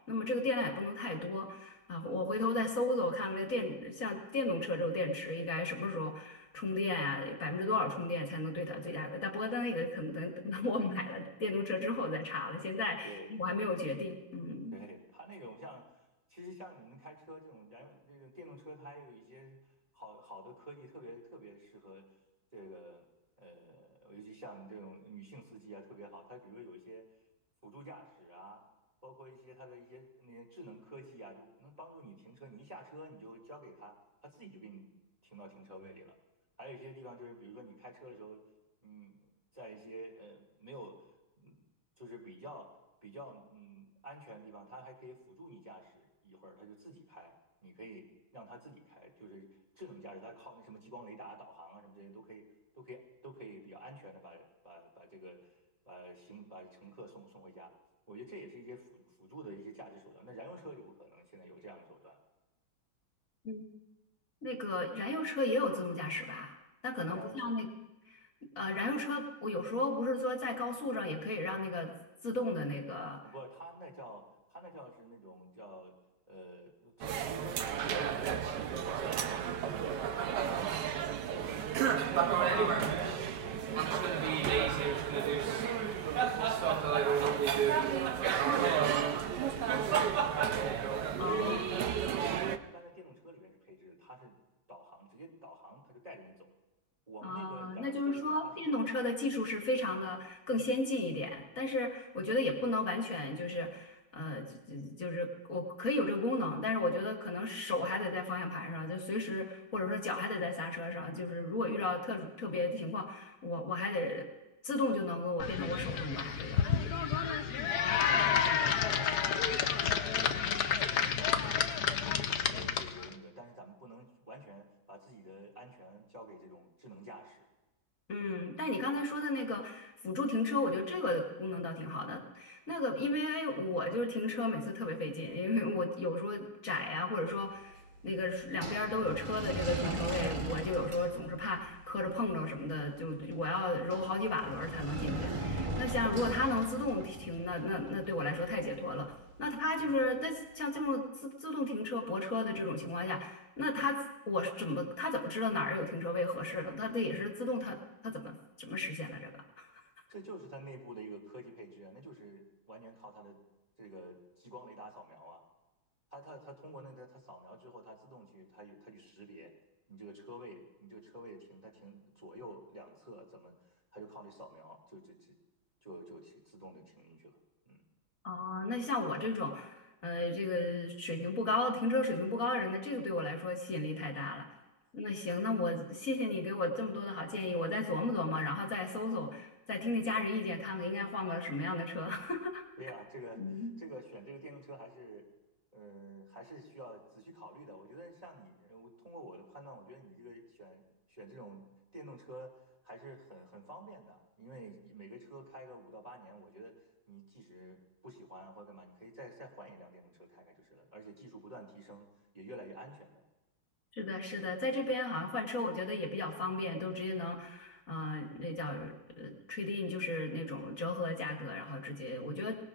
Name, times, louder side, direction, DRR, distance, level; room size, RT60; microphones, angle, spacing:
voice 1, 0.1-14.8 63.4-63.6 64.4-66.6 66.8-67.7 68.1-68.2 68.6-71.9 72.2-73.2 82.5-82.9 91.2-91.9 97.2-114.3 114.6-116.8 128.1-137.8 138.0-149.1 149.4-157.8 158.0-159.3 159.6-159.7 178.2-179.7 180.0-184.5 184.9-192.6 193.4-193.7 214.0-222.7, left 2 dB, 45° left, 1 dB, 2.1 m, -34 dB
voice 2, 13.0-13.3 14.7-15.9 16.3-19.6 19.9-22.1 22.5-23.0 23.4-27.1 27.6-28.6 29.0-34.0 34.2-34.9 35.2-36.2 36.6-38.4 38.8-41.0 41.4-41.7 42.0-42.7 43.0-47.3 47.6-48.1 48.3-49.5 49.8-52.5 52.7-55.6 55.8-57.7 58.1-62.2 67.0-67.7 73.2-75.9 76.3-87.9 88.1-90.6 91.1-94.4 94.7-96.5 97.1-98.9 117.2-120.2 120.7-122.1 122.5-127.5 149.8-150.1 160.1-163.4 163.8-165.4 166.1-169.5 169.9-173.6 173.9-175.4 175.8-177.4 177.7-177.8 192.8-195.3 195.7-202.5 202.8-206.8 207.1-212.1 212.3-213.2, right 1 dB, 20° right, -2 dB, 2.3 m, -50 dB
sound 1, 77.0-92.6, right 8 dB, 65° right, 1.2 m, -32 dB
sound 2, 115.4-123.1, left 8 dB, 65° left, 1.2 m, -30 dB
sound 3, 137.5-150.6, right 2 dB, 40° right, 0.4 m, -41 dB
24.0 x 19.0 x 2.5 m, 1.0 s
omnidirectional pair, 2.2 m